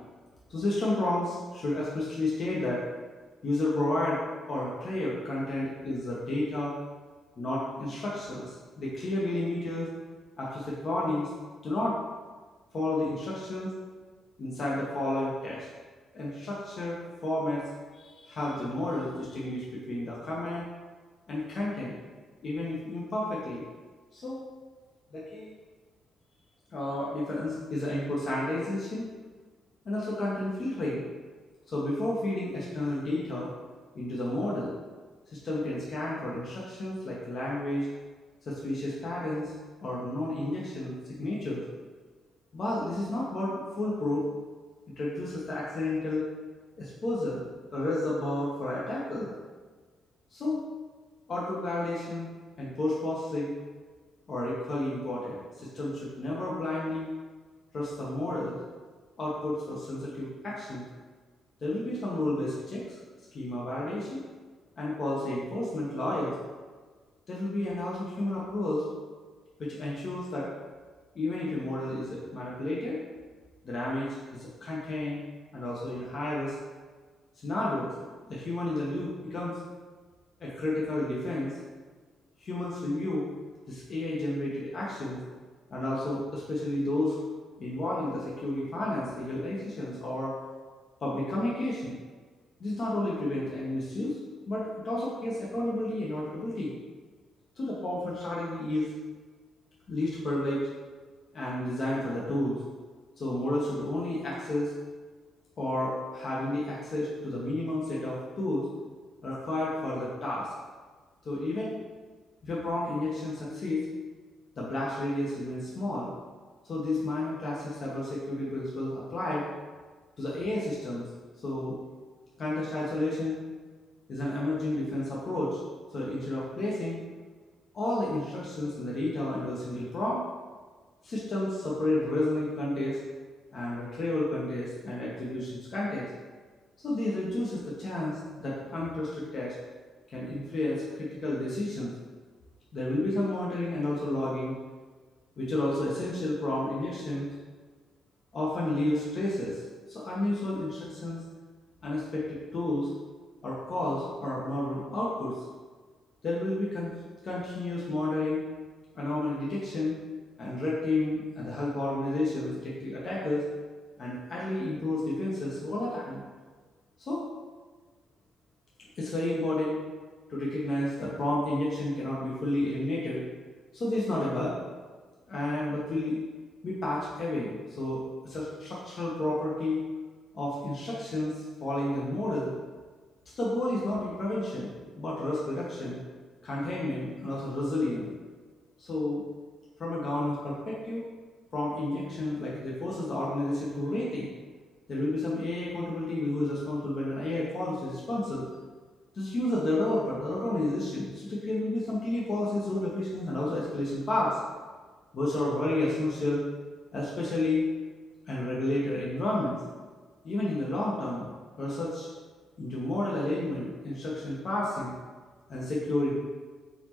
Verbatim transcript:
So system prompts should especially state that user provided or craved content is the data, not instructions. They clearly delimiters, explicit warnings, do not follow the instructions inside the following text. And structured formats help the model distinguish between the command and content, even if imperfectly. So the key uh, difference is the input sanitization and also content filtering. So before feeding external data into the model, system can scan for instructions like language, suspicious patterns, or non-injection signatures. While this is not foolproof, it reduces the accidental exposure or reservoir for attackers. So, output validation and post-processing are equally important. Systems should never blindly trust the model outputs for sensitive action. There will be some rule-based checks, schema validation, and policy enforcement lawyers. There will be an also human approvals, which ensures that even if a model is manipulated, the damage is contained, and also in high-risk scenarios, the human in the loop becomes a critical defense. Humans review this A I-generated actions, and also especially those involving the security, finance, legal decisions, or public communication. This not only prevents any misuse, but it also creates accountability and auditability. So the perfect strategy is least privilege and designed for the tools. So models should only access or having the access to the minimum set of tools required for the task. So even if a prompt injection succeeds, the blast radius remains small. So these minor classic cybersecurity principles applied to the A I systems. So context isolation is an emerging defense approach. So instead of placing all the instructions in the data into a single prompt, systems separate reasoning context and retrieval context and execution context. So this reduces the chance that untrusted text can influence critical decisions. There will be some monitoring and also logging, which are also essential. Prompt injection often leaves traces. So unusual instructions, unexpected tools or calls or abnormal outputs. There will be con continuous monitoring, anomaly detection, and red team and the help organizations detect the attackers and ideally improves defenses over time. So it's very important to recognize that prompt injection cannot be fully eliminated. So this is not a bug, and but will be patched away. So it's a structural property of instructions following the model. So the goal is not prevention, but risk reduction, containment, and also resilience. So from a governance perspective, prompt injection like it forces the organization to rethink. There will be some A I accountability who is responsible when an A I policy is responsible. Just use a developer, the organization. So there will be some clear policies, rule definitions, and also escalation paths, which are very essential, especially in regulated environments. Even in the long term, research into model alignment, instruction parsing, and security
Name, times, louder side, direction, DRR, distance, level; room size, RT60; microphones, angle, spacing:
voice 1, 0.5-2.8 3.4-4.2 4.5-6.7 7.4-9.9 10.4-11.3 11.6-12.0 12.7-13.7 14.4-15.7 16.1-17.6 17.9-20.7 21.3-21.9 22.4-23.6 24.1-24.4 25.1-25.5 26.7-29.0 29.8-31.0 31.7-33.5 33.9-34.7 35.4-37.9 38.5-39.5 39.8-41.6 42.5-44.2 45.0-46.2 46.8-47.4 47.7-49.3 50.3-50.6 51.3-52.3 52.6-53.5 54.3-55.4 55.7-57.1 57.7-58.6 59.2-60.8 61.6-62.8 63.3-64.2 64.8-66.3 67.3-68.9 69.6-70.5 71.1-73.0 73.6-75.2 75.5-76.6 77.4-77.9 78.3-79.6 80.4-81.5 82.4-83.2 83.7-85.2 85.7-87.2 87.6-90.3 91.0-91.9 92.6-94.2 94.5-96.7 97.6-98.9 99.9-100.7 101.3-102.6 103.2-104.7 105.6-108.7 109.2-110.5 111.2-111.7 112.4-113.9 114.6-116.1 116.6-119.4 120.2-121.0 121.4-121.8 122.4-123.4 124.1-125.6 125.9-127.0 127.7-130.2 131.0-133.0 133.5-136.1 136.8-139.6 140.1-141.9 142.7-144.5 145.4-147.3 148.3-149.6 149.9-151.2 151.8-152.9 153.4-155.4 156.2-156.9 157.2-158.4 158.9-160.0 160.4-163.4 164.0-166.2 167.1-167.3 169.0-169.8 170.3-173.2 173.7-174.5 175.3-176.2 176.6-179.8 180.3-182.5 183.3-186.0 186.4-188.1 188.8-189.2 189.8-191.0 191.5-194.3 194.9-198.4 199.1-204.4 205.1-206.4 206.9-207.6 208.3-209.6 210.2-212.1 212.6-214.9 215.5-216.1, left 1 dB, 50° left, -6 dB, 0.9 m, -31 dB
4.1 x 4.0 x 3.0 m, 1.4 s
cardioid pair, 90°, 0 cm